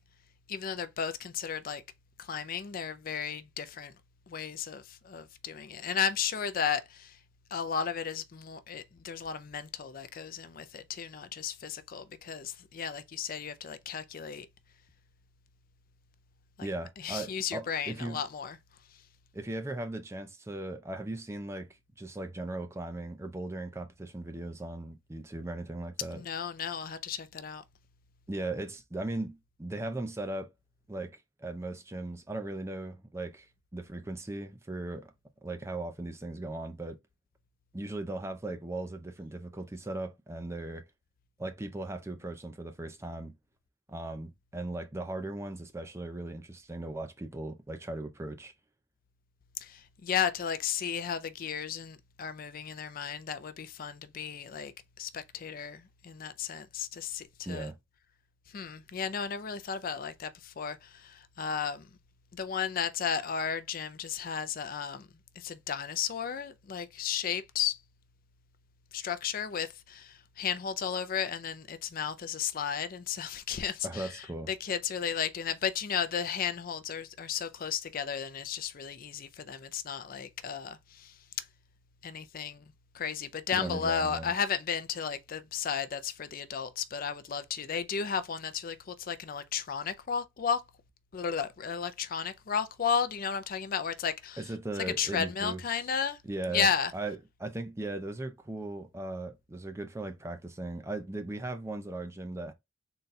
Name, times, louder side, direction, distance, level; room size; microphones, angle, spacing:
voice 1, 0.5-1.8 2.2-3.9 4.3-7.2 7.5-14.5 16.6-16.7 17.0-18.6 26.1-27.6 49.6-54.7 55.0-57.7 58.5-61.9 62.3-65.1 65.4-67.8 68.9-81.1 82.0-82.6 82.9-90.6 91.1-94.4 95.0-96.2 96.5-96.9, left 7 dB, 45° left, 0.4 m, -34 dB
voice 2, 16.6-18.2 19.3-21.7 22.0-26.2 28.3-30.5 30.9-35.1 35.4-37.0 37.7-40.8 41.4-43.3 43.9-48.5 57.5-57.8 73.8-74.5 83.5-84.3 94.4-95.8 96.2-102.5, right 2 dB, 15° right, 0.5 m, -38 dB
3.9 x 2.3 x 4.0 m
head